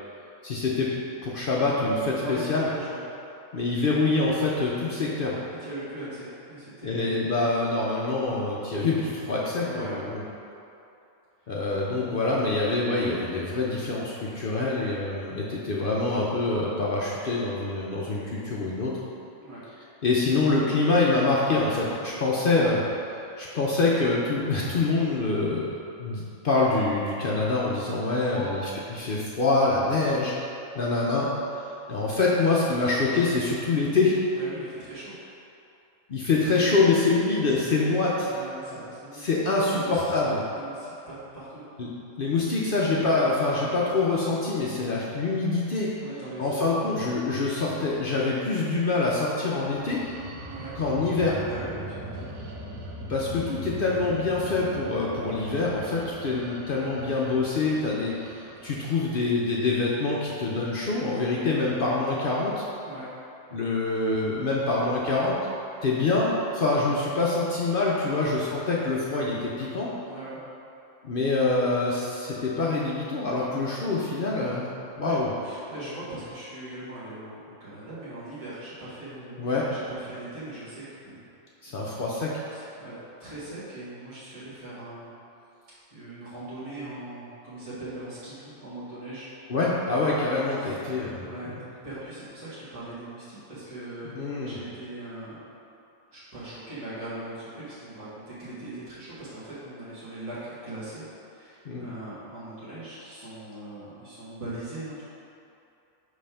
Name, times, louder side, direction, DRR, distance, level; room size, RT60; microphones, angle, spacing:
voice 1, 0.4-0.9 1.2-2.7 3.5-5.4 6.8-10.2 11.5-18.9 20.0-22.8 23.4-28.6 28.9-30.3 30.7-31.3 31.9-34.1 36.1-38.3 39.1-40.4 41.8-41.9 42.2-45.9 46.4-50.0 50.8-51.4 53.1-62.7 63.5-65.5 65.8-69.9 71.0-75.3 79.4-79.7 81.6-82.3 89.5-91.2 94.0-94.6 101.7-101.9, left 3 dB, 55° left, -5 dB, 0.7 m, -25 dB
voice 2, 2.1-3.0 5.5-7.2 9.6-10.1 19.4-19.6 28.1-28.5 34.3-35.1 37.5-37.9 38.3-39.3 39.7-40.2 40.5-41.6 46.0-46.8 50.5-50.7 51.5-52.3 62.8-63.1 68.0-68.2 70.0-70.4 73.4-73.7 75.0-81.3 81.6-81.9 82.2-85.1 85.9-89.3 90.5-90.8 91.2-95.5 96.1-101.0 101.3-105.1, right 1 dB, 25° right, -12 dB, 1.4 m, -40 dB
sound 1, 49.6-59.4, right 2 dB, 90° right, 1.1 m, -40 dB
5.3 x 3.4 x 5.6 m, 2.7 s
omnidirectional pair, 1.4 m